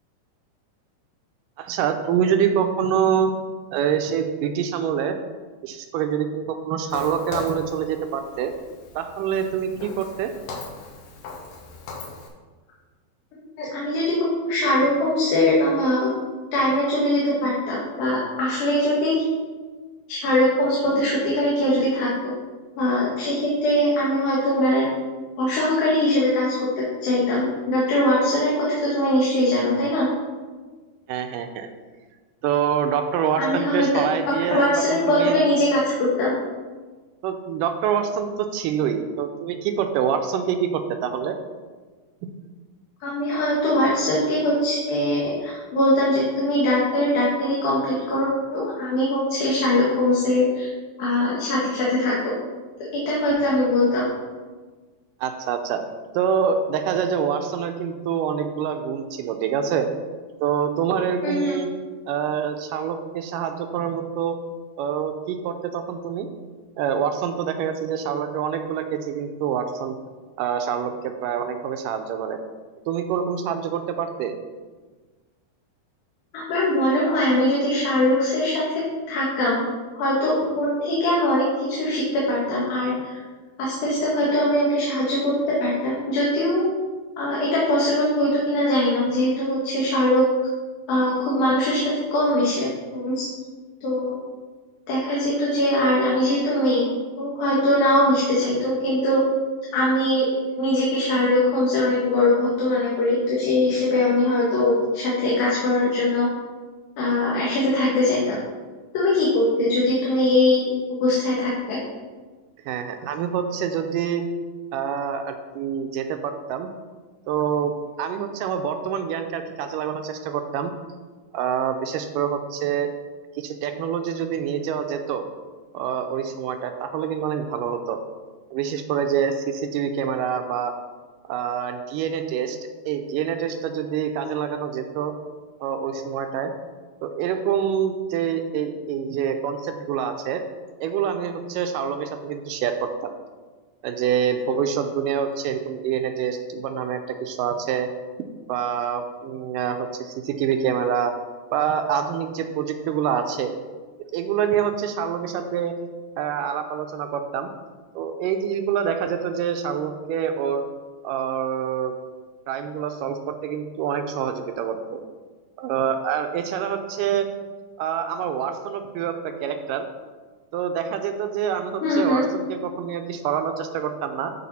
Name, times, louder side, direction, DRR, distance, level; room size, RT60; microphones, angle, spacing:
voice 1, 1.6-3.4 3.7-5.2 5.6-8.5 9.0-10.3 31.1-31.7 32.4-35.3 37.2-41.4 55.2-55.8 56.1-59.9 60.4-61.7 62.1-64.4 64.8-66.3 66.8-70.0 70.4-72.4 72.9-74.3 112.7-114.2 114.7-116.7 117.3-117.7 118.0-120.7 121.3-122.9 123.4-125.3 125.7-128.0 128.5-130.7 131.3-135.1 135.6-136.5 137.0-140.4 140.8-143.1 143.8-147.9 148.5-151.1 151.5-153.5 154.1-155.7 156.2-157.5 157.9-160.6 161.0-161.9 162.5-165.0 165.6-167.3 167.8-169.8 170.5-174.3, right 8 dB, 80° right, 7 dB, 2.1 m, -26 dB
Walk footsteps, 6.9-12.3, left 3 dB, 60° left, 2.2 m, -38 dB
voice 2, 13.3-16.1 16.5-19.2 20.1-22.3 22.8-24.9 25.4-30.1 33.4-33.9 34.5-35.8 36.2-36.3 43.0-50.7 51.0-52.3 52.9-54.1 61.2-61.6 76.5-79.6 79.9-82.9 83.6-85.3 85.6-86.7 87.2-90.2 90.9-93.3 93.8-94.2 94.9-96.9 97.2-99.2 99.7-100.3 100.6-106.3 107.0-108.4 108.9-110.7 111.0-111.8 171.8-172.2, left 1 dB, 85° left, -6 dB, 3.3 m, -21 dB
12.5 x 4.7 x 4.2 m, 1.4 s
omnidirectional pair, 4.0 m